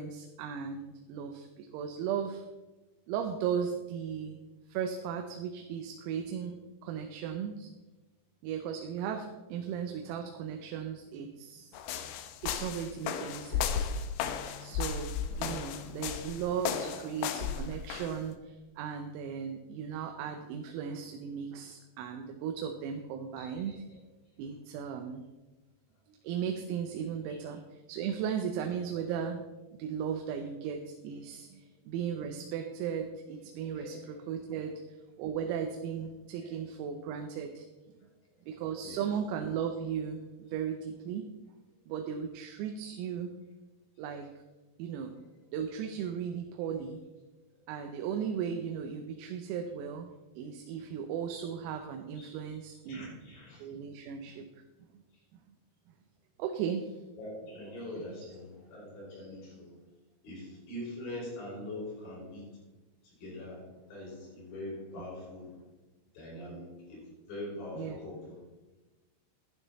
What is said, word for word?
and love, because love love does the first part, which is creating connections. Yeah, because if you have influence without connections, it's it's not going to make any sense. So, you know, there's love to create connection, and then you now add influence to the mix, and the both of them combined, it um it makes things even better. So influence determines whether the love that you get is being respected, it's being reciprocated, or whether it's being taken for granted. Because someone can love you very deeply, but they will treat you like, you know, they will treat you really poorly. And the only way, you know, you'll be treated well is if you also have an influence in the relationship. Okay. I get what you're saying. That's actually true. If influence and love can be t- together, that is a very powerful dynamic, a very powerful Yeah. couple.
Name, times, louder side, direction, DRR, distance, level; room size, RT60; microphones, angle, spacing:
voice 1, 0.0-2.5 3.1-4.4 4.7-7.7 8.4-11.8 12.4-13.9 14.6-23.7 24.4-25.2 26.1-29.5 29.7-37.7 38.5-41.3 41.9-43.3 44.0-44.3 44.8-45.1 45.5-47.0 47.7-53.1 53.6-54.5 56.4-57.0 64.9-65.1 67.8-68.0, right 7 dB, 90° right, 4 dB, 3.6 m, -36 dB
sound 1, 11.7-18.2, left 7 dB, 85° left, 2.4 m, -34 dB
voice 2, 23.4-23.7 27.3-27.4 33.7-34.2 36.4-36.5 38.8-39.2 44.0-44.1 52.2-52.4 52.9-53.6 55.1-55.2 57.2-59.8 60.2-62.6 63.0-65.7 66.1-68.4, left 1 dB, 60° left, -5 dB, 7.2 m, -43 dB
12.0 x 11.0 x 4.1 m, 1.1 s
omnidirectional pair, 6.0 m